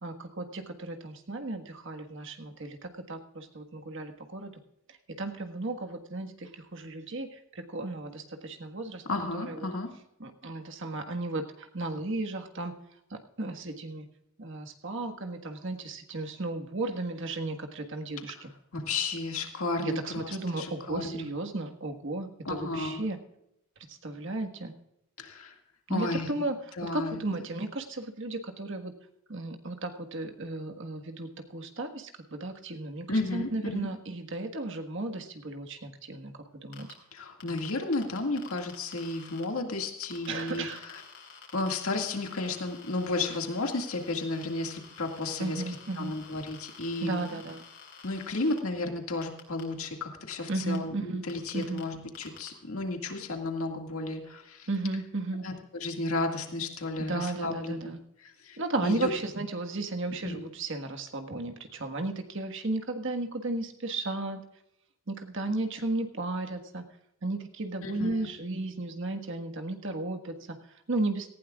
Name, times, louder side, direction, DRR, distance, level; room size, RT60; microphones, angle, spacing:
voice 1, 0.0-4.5 4.9-9.0 9.3-9.7 10.2-12.7 13.1-14.0 14.4-18.5 19.8-23.2 23.9-24.7 25.9-28.9 29.3-36.9 40.3-40.8 45.4-46.1 47.0-47.6 50.5-51.2 51.5-51.8 54.7-55.4 57.0-58.0 58.6-64.4 65.1-66.8 67.2-71.3, right 2 dB, 60° right, 5 dB, 1.5 m, -34 dB
voice 2, 9.1-9.9 18.7-20.3 20.6-21.3 22.5-23.0 25.2-25.5 25.9-26.3 26.8-27.2 33.1-33.9 37.1-40.9 41.5-45.6 46.0-47.2 48.0-54.7 55.4-55.5 55.8-57.8 58.2-58.6 58.8-59.1 60.1-60.4 67.8-68.3, left 2 dB, 90° left, 3 dB, 2.0 m, -33 dB
sound 1, 36.7-36.9 37.4-39.4 40.0-48.6 49.2-49.6 50.3-50.4 50.7-50.8 51.3-51.8 52.2-52.5, left 6 dB, 65° left, 4.3 m, -50 dB
18.0 x 16.0 x 2.4 m, 0.80 s
head